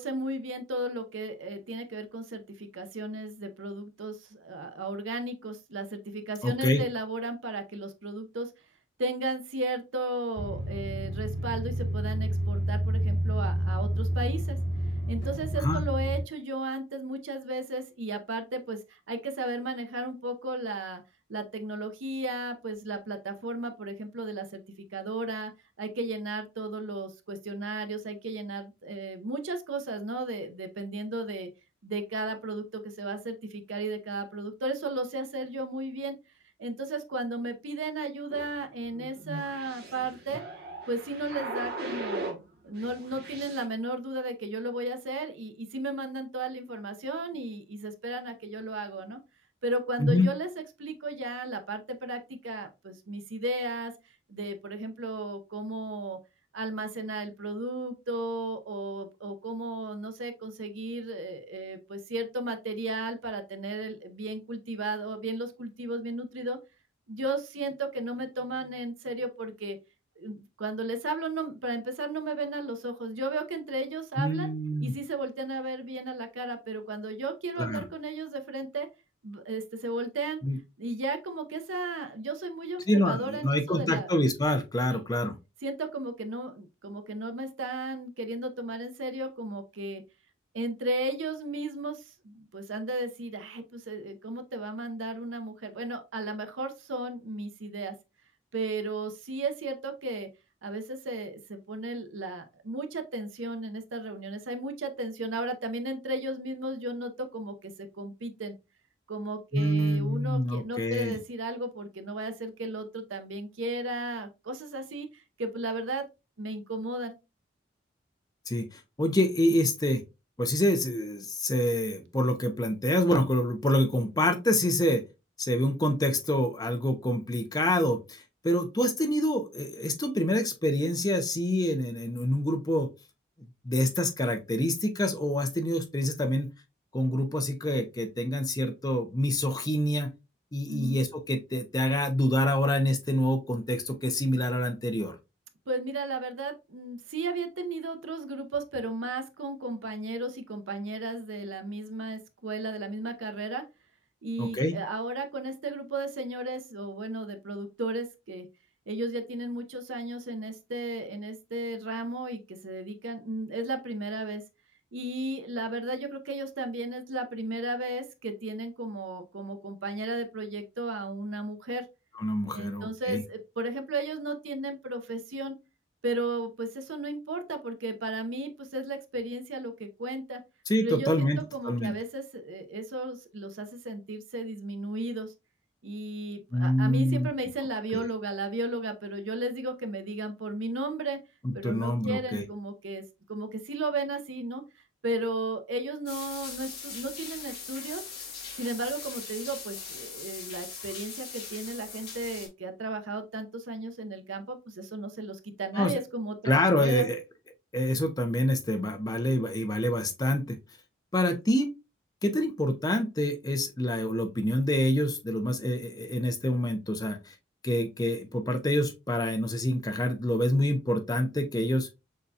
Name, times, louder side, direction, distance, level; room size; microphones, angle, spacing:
voice 1, 0.0-8.5 9.0-14.6 15.1-21.0 21.3-25.5 25.8-31.5 31.8-36.2 36.6-40.4 40.9-49.2 49.6-50.5 50.8-53.9 54.3-56.2 56.5-66.6 67.1-69.8 70.2-74.5 74.8-78.9 79.2-80.4 80.8-84.1 84.9-85.0 85.6-90.0 90.5-97.9 98.5-100.3 100.6-108.5 109.1-115.1 115.4-116.1 116.4-117.2 140.7-141.0 145.7-153.6 154.2-158.5 158.9-164.4 164.9-171.8 172.5-175.6 176.0-180.4 180.8-185.3 185.8-191.2 191.5-193.0 193.3-194.6 195.0-198.0 198.6-207.1, right 2 dB, 85° right, 0.7 m, -34 dB
voice 2, 6.4-6.8 15.6-15.8 50.0-50.3 74.2-74.9 77.6-77.8 80.4-80.6 82.9-85.4 109.5-111.2 118.5-120.0 120.4-125.0 125.4-132.9 133.6-136.5 136.9-140.1 140.5-145.2 154.4-154.7 172.2-173.2 180.7-181.4 181.6-181.9 186.5-187.3 187.9-188.1 191.4-192.4 205.7-205.9 206.4-207.2 207.7-210.6 211.1-211.7 212.2-217.3 217.6-221.9, left 1 dB, 20° left, 0.5 m, -27 dB
sound 1, 10.4-16.2, right 1 dB, 70° left, 1.9 m, -29 dB
sound 2, 38.3-42.4 42.8-43.7, right 2 dB, 50° right, 0.9 m, -39 dB
sound 3, 196.1-202.5, left 5 dB, 55° left, 1.4 m, -41 dB
6.4 x 2.2 x 2.7 m
head